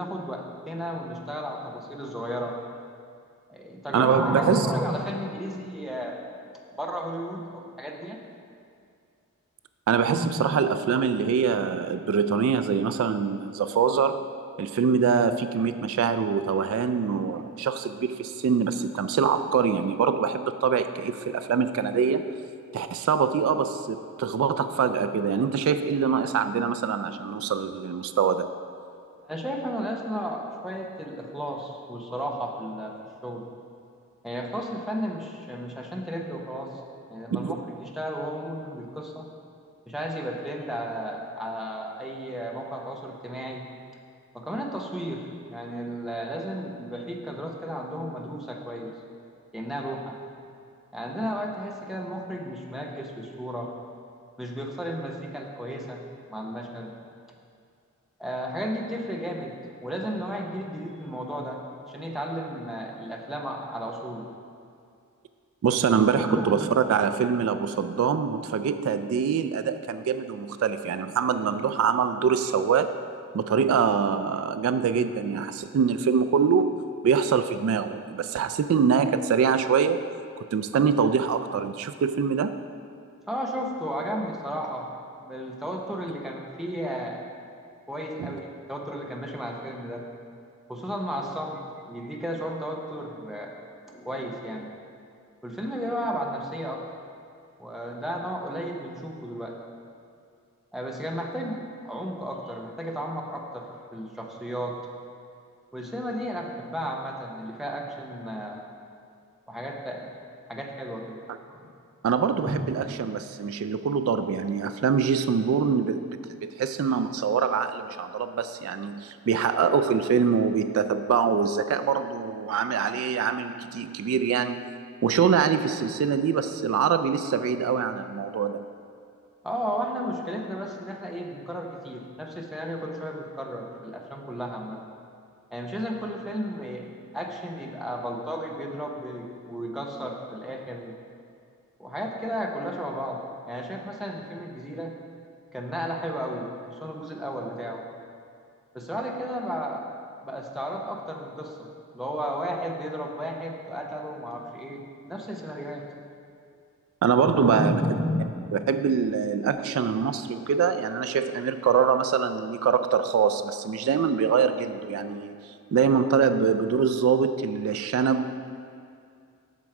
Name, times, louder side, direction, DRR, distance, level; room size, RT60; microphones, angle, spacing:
voice 1, 0.0-2.6 3.5-6.2 6.7-8.2 10.1-10.3 29.2-32.9 33.2-33.5 34.2-36.7 37.1-39.3 39.9-43.7 44.3-48.9 49.5-50.2 50.9-53.7 54.4-56.0 56.3-56.9 58.2-61.6 61.9-64.3 66.2-67.0 67.3-67.5 83.3-84.9 85.2-87.2 87.9-90.0 90.7-91.6 91.9-93.5 93.9-94.7 95.4-96.8 97.6-99.5 100.7-104.8 105.7-108.6 109.5-110.1 110.5-111.2 111.5-111.7 112.4-112.5 129.4-134.8 135.5-141.0 141.8-145.0 145.5-147.8 148.7-149.8 150.2-151.7 151.9-155.9 157.3-158.2, equal, ahead, -1 dB, 0.7 m, -33 dB
voice 2, 3.9-4.7 9.9-14.3 14.6-22.2 22.7-28.5 37.3-37.5 65.6-73.0 73.3-80.0 80.5-82.5 88.2-88.3 112.0-124.8 125.0-128.7 157.0-157.8 158.7-168.3, right 6 dB, 70° right, 11 dB, 0.3 m, -24 dB
7.5 x 6.2 x 4.8 m, 2.3 s
head